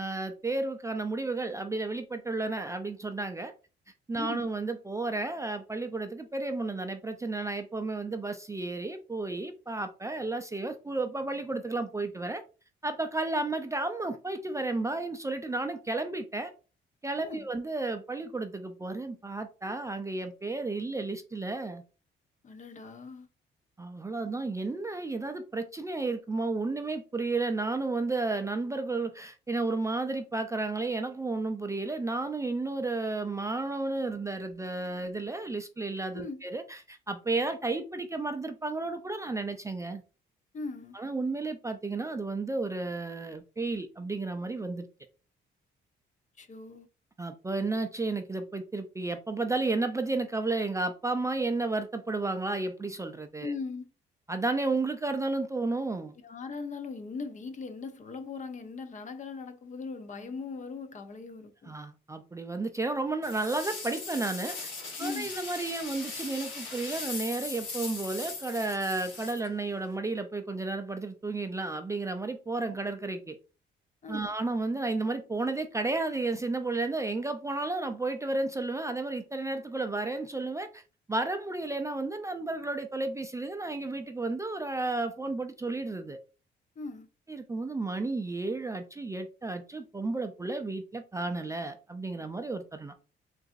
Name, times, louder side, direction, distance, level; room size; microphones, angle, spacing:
voice 1, 0.0-3.5 4.1-12.4 12.8-16.5 17.0-21.8 23.8-40.0 40.9-44.8 47.2-53.5 54.3-56.1 61.6-64.6 65.0-73.4 74.1-80.8 81.1-86.2 87.3-92.9, right 3 dB, 15° right, 0.3 m, -32 dB
voice 2, 22.4-23.3 36.1-36.4 40.5-41.0 46.4-46.9 53.4-53.9 56.2-61.7 65.0-65.3 74.0-74.3 86.8-87.1, left 4 dB, 40° left, 0.5 m, -39 dB
sound 1, 63.2-69.9, left 4 dB, 70° left, 1.4 m, -39 dB
3.8 x 2.5 x 2.4 m
cardioid pair, 90°, 20 cm